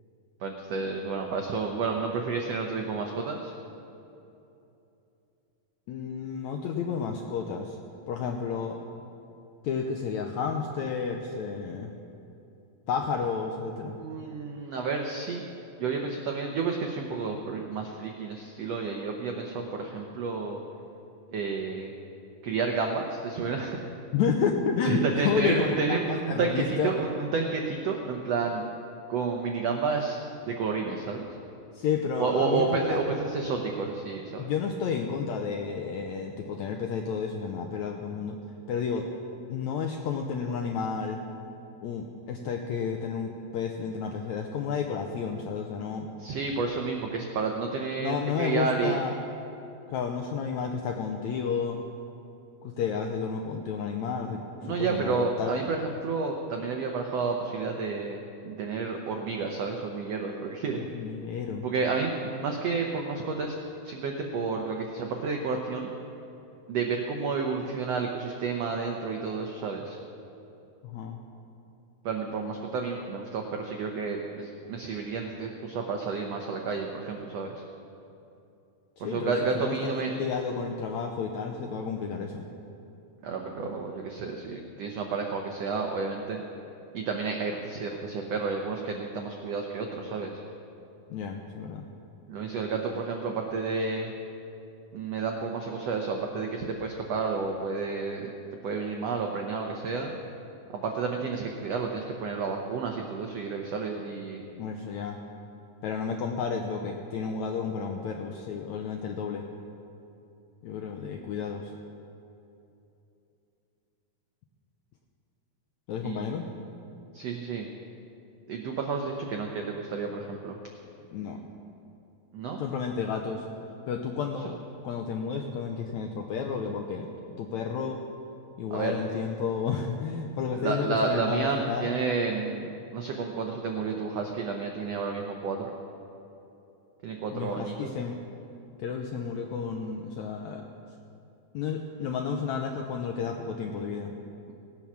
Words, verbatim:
Bueno, entonces, bueno, para eso, bueno, ¿no prefieres tener otro tipo de mascotas? Mm, otro tipo de mascotas. Por ejemplo, ¿qué, qué sería? Hámsters, eh, pájaros, etcétera. Mm, a ver, sí. Yo había pensado también, yo pues que soy un poco fri- más friki en ese estilo y yo había pensado, por ejemplo, eh, criar gambas, ¿te suena? O sea, te- ¿Cómo que tener, un- con tener un, gambas un has visto? tanquecito, un tanquecito, en plan, con mini gambas de colorines, ¿sabes? Sí, O, pero a mí, o, o por peces, o ejemplo, peces exóticos, así, ¿sabes? yo no estoy en contra de, eh, tipo, tener pez y todo eso, o sea, me la pela todo el mundo. Pero digo, no es como tener un animal, un, este que tener un pez dentro de una pecera, es como una decoración, ¿sabes? O sea, no, Sí, por eso mismo, que es para no no, tener que no me criar y... gusta, claro, no es un animal que está contigo, que usted a veces duerme contigo un animal, hace sus No, ya, cosas, no, pero a mí, tal. por ejemplo, también había barajado la posibilidad de tener hormigas, ¿sabes? Hormigueros, porque... Hormiguero. Porque a mí, más que por mascotas, simplemente por lo que dices, aparte de decoración, de ver cómo evoluciona el ecosistema adentro y todo eso, ¿sabes? Ajá. Plan, por mascota a mí me gustan los perros y creo que es- me servirían de excusa para salir más a la calle, por ejemplo, ¿sabes? Por Sí, eso pero ga- si gato a encima mí no estás me... liado con el trabajo y tal, se te va a complicar eso. Claro, pero yo qué sé, si tienes una pareja o lo que sea, obviamente. Y también hay, hay ratas y ratas de perro, hay algunos que necesitan más cuidados que otros, ¿sabes? Ya, sí, es verdad. Lo mismo el gato, por ejemplo, aparte de... Me da un poco más de cosas eso, aparte de que se te puede escapar o puede... te puede venir mal o preñar o lo que sea. Aparte también tienes que cuidarlo, tienes que poner las vacunas y todo eso y revisarle y... Bueno, eso ya. Pero no me compares lo que tiene un gato para un perro, sí, obviamente el doble, yo creo, de cuidados. ¿Sabes, y... compañero? Sí, sí, sí. Y tú, pájaros, has dicho que no, que te gustaría, por ejemplo. No, ¿No? simplemente gatos. Pero tú So- cuando, cuando te mudes, tú también quieres tener otro perro, que porque tu perro, A igual ver, un tiempo, por lo que estoy la, diciendo que la, son la hermanos y mía tal. tiene... No sé con cuánto se te murió tu husky, la mía tiene ahora mismo cuatro. Tiene Mi cuatro husky añitos. se, creo que se murió con, o sea, no, lo mandamos a una granja cuando le queda poco tiempo de vida.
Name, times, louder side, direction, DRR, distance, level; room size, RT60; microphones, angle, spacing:
voice 1, 0.4-3.5 13.8-15.4 15.8-20.6 21.3-21.9 22.4-23.8 24.8-28.6 29.1-30.2 30.5-31.3 32.2-34.5 46.2-49.0 54.6-58.2 58.4-60.8 61.6-63.6 63.8-65.9 66.7-70.0 72.0-77.6 79.0-80.1 83.2-86.4 86.9-90.4 92.3-94.1 94.9-98.3 98.6-100.1 100.7-104.4 116.0-116.4 117.1-117.7 118.5-120.6 122.3-122.6 128.7-128.9 130.6-135.7 137.0-137.9 144.5-144.6, right 4 dB, 85° right, 2 dB, 1.4 m, -30 dB
voice 2, 5.9-7.8 8.1-8.8 9.6-11.9 12.9-14.0 24.1-26.0 26.3-26.9 31.7-33.0 34.4-38.4 38.7-39.1 39.5-41.2 41.8-46.1 48.0-49.1 49.9-51.8 52.6-55.5 60.9-61.6 70.8-71.2 79.0-82.5 91.1-91.8 104.6-105.2 105.8-109.4 110.6-111.7 115.9-116.5 121.1-121.4 122.6-123.5 123.9-124.6 124.8-127.1 127.4-128.0 128.6-131.9 137.3-138.2 138.8-140.6 141.5-144.1, left 6 dB, 80° left, 2 dB, 1.6 m, -31 dB
18.0 x 8.7 x 6.1 m, 2.8 s
omnidirectional pair, 4.1 m